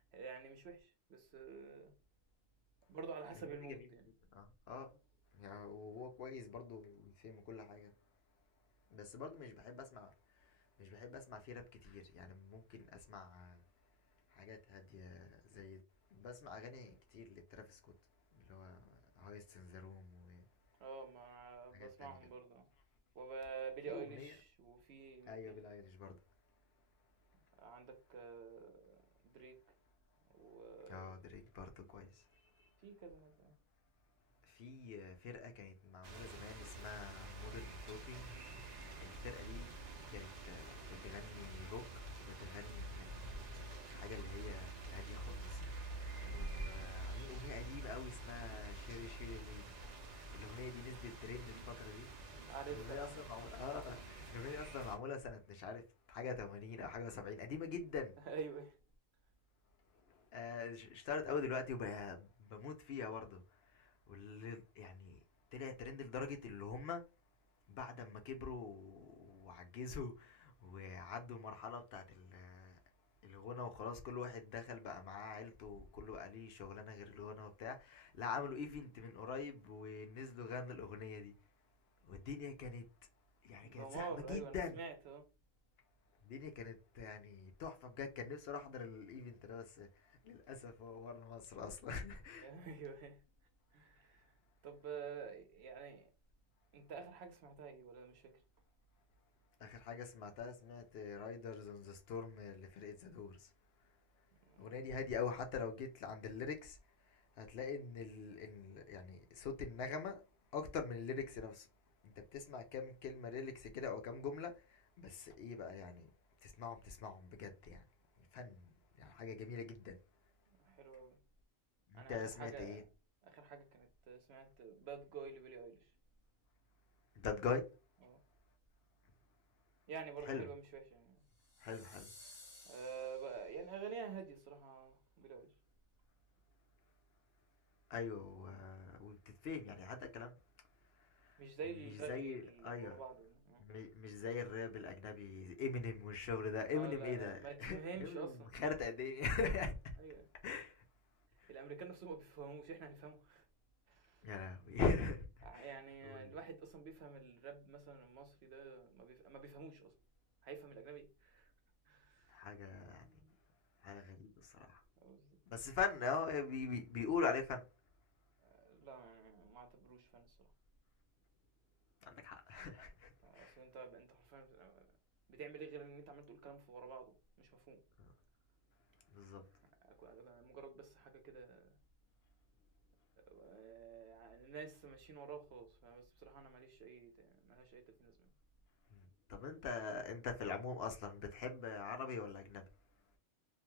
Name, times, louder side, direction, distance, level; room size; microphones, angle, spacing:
voice 1, 0.1-1.9 2.9-4.0 20.8-22.7 23.2-25.6 27.6-29.0 29.2-29.6 30.3-31.2 32.8-33.5 52.4-53.3 58.2-58.8 83.6-85.2 92.4-93.2 93.7-94.3 94.6-96.1 96.7-98.3 104.5-105.0 120.5-121.2 121.9-122.9 123.2-125.9 128.0-128.2 129.9-131.2 132.7-135.5 141.4-143.6 146.7-148.5 150.0-150.3 151.5-153.5 153.9-154.2 155.4-159.9 160.4-161.5 161.9-162.4 162.9-163.3 165.0-165.4 168.4-170.3 173.2-174.9 175.3-177.8 179.9-181.7 183.2-188.3, right 5 dB, 70° right, 0.9 m, -50 dB
voice 2, 4.3-4.9 5.3-7.9 8.9-10.1 10.8-13.6 14.3-15.8 16.1-17.9 18.3-20.4 21.7-22.1 23.9-24.3 25.3-26.2 30.9-32.1 34.5-38.3 38.6-38.7 39.0-39.7 40.1-41.8 42.2-43.2 43.9-45.7 45.9-49.8 50.3-52.1 52.7-55.8 56.1-58.1 60.1-63.4 63.7-65.2 65.5-67.0 67.7-72.8 73.2-81.3 82.0-82.8 83.4-84.8 86.2-92.5 99.6-103.5 104.6-106.8 107.1-110.2 110.5-111.7 112.0-116.1 116.4-117.8 118.3-118.7 119.0-120.0 121.9-122.8 127.2-127.6 130.2-130.5 131.6-132.1 137.9-139.2 139.4-140.3 141.2-141.4 141.8-143.0 143.6-149.8 150.4-150.8 151.4-151.5 154.2-155.7 156.0-156.3 162.3-163.0 163.8-164.8 165.5-167.6 172.1-173.6 179.1-179.4 188.9-192.6, left 5 dB, 65° left, 0.8 m, -44 dB
sound 1, 36.0-55.0, right 2 dB, 50° right, 0.5 m, -48 dB
sound 2, 131.4-133.8, left 2 dB, 30° left, 1.2 m, -59 dB
3.0 x 2.5 x 2.2 m
omnidirectional pair, 1.2 m